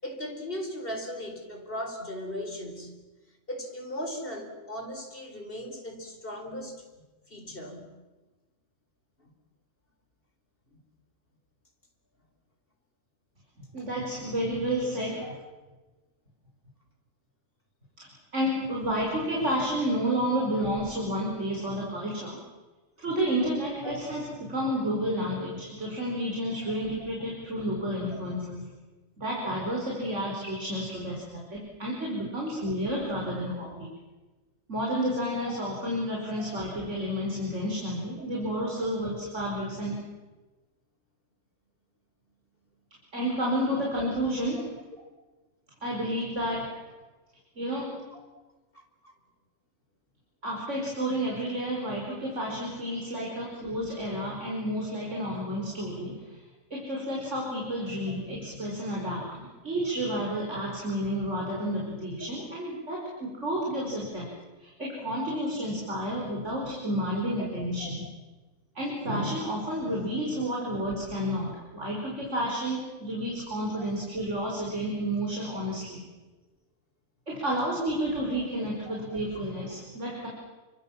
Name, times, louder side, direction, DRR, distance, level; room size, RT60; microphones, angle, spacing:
voice 1, 0.0-2.9 3.5-6.8 7.3-8.0 9.2-9.3 10.7-10.8 15.2-15.3 23.8-24.0 28.1-28.2 35.5-35.6 36.4-36.6 43.7-43.8 48.1-48.2 48.7-49.1 55.1-55.2 67.4-67.5 67.8-67.9 73.8-73.9 78.9-79.0, equal, 45° left, 4 dB, 4.7 m, -38 dB
voice 2, 13.7-15.3 18.0-22.4 23.0-28.6 29.2-33.9 34.7-40.0 43.1-44.7 45.8-46.9 47.6-48.0 50.4-56.4 56.7-64.3 64.6-68.1 68.8-76.0 77.3-80.3, equal, 65° right, -2 dB, 5.3 m, -31 dB
29.5 x 24.0 x 7.4 m, 1.2 s
omnidirectional pair, 1.4 m